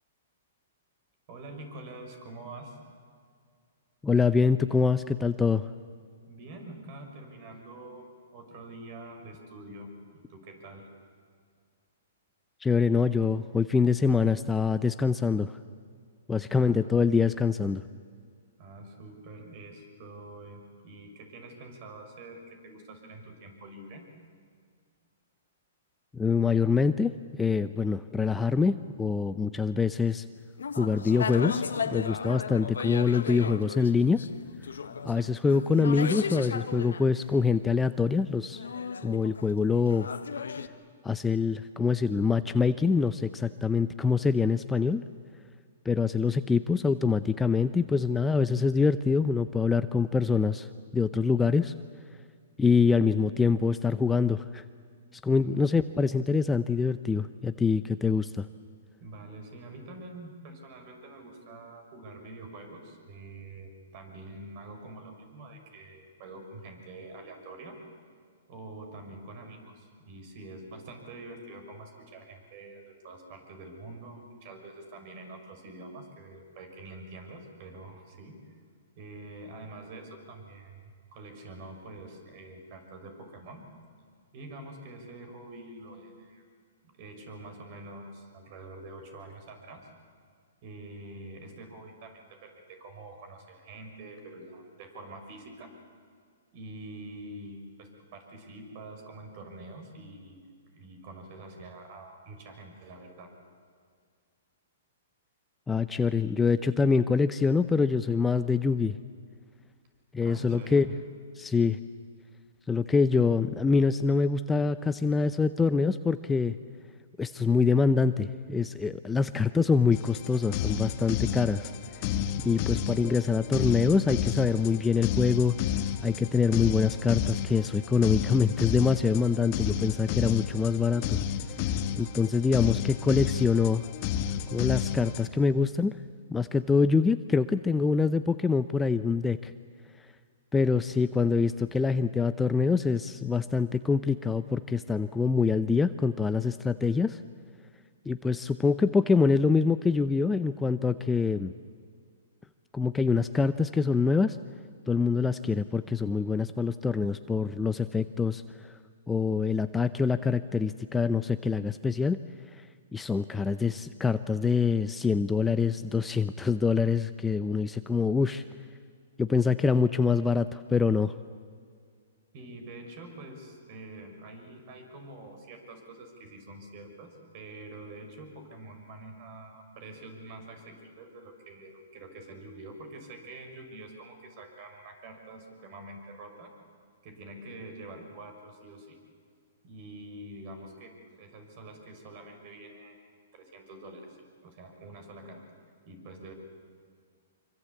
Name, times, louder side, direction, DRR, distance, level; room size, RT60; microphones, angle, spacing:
voice 1, 1.3-2.8 6.3-10.9 16.5-17.4 18.6-24.1 55.4-55.7 59.0-67.8 68.5-78.6 79.0-83.7 84.3-86.4 86.8-89.9 90.6-95.8 96.5-100.5 100.7-103.4 110.2-110.9 172.3-186.6 187.0-189.0 189.6-193.0 193.3-195.5 195.9-196.3, right 2 dB, 45° right, 5 dB, 5.9 m, -46 dB
voice 2, 4.0-5.7 12.6-15.6 16.3-17.8 26.1-30.3 30.8-34.3 35.0-38.6 39.0-40.1 41.0-45.0 45.8-50.7 50.9-51.7 52.6-54.6 55.2-58.5 105.7-109.0 110.1-110.9 111.4-111.8 112.7-116.5 117.2-121.7 122.4-125.5 126.0-131.2 132.0-133.8 134.5-136.0 136.3-139.5 140.5-147.2 148.1-151.5 152.7-154.4 154.9-158.8 159.1-162.2 162.5-162.6 162.9-168.4 169.2-171.1, left 5 dB, 10° left, 11 dB, 0.6 m, -25 dB
sound 1, 30.6-37.1 38.5-40.7, left 6 dB, 85° left, 1.4 m, -34 dB
sound 2, 119.9-135.3, left 9 dB, 40° left, 1.8 m, -31 dB
25.5 x 24.0 x 8.5 m, 2.1 s
hypercardioid pair, 135°, 0 cm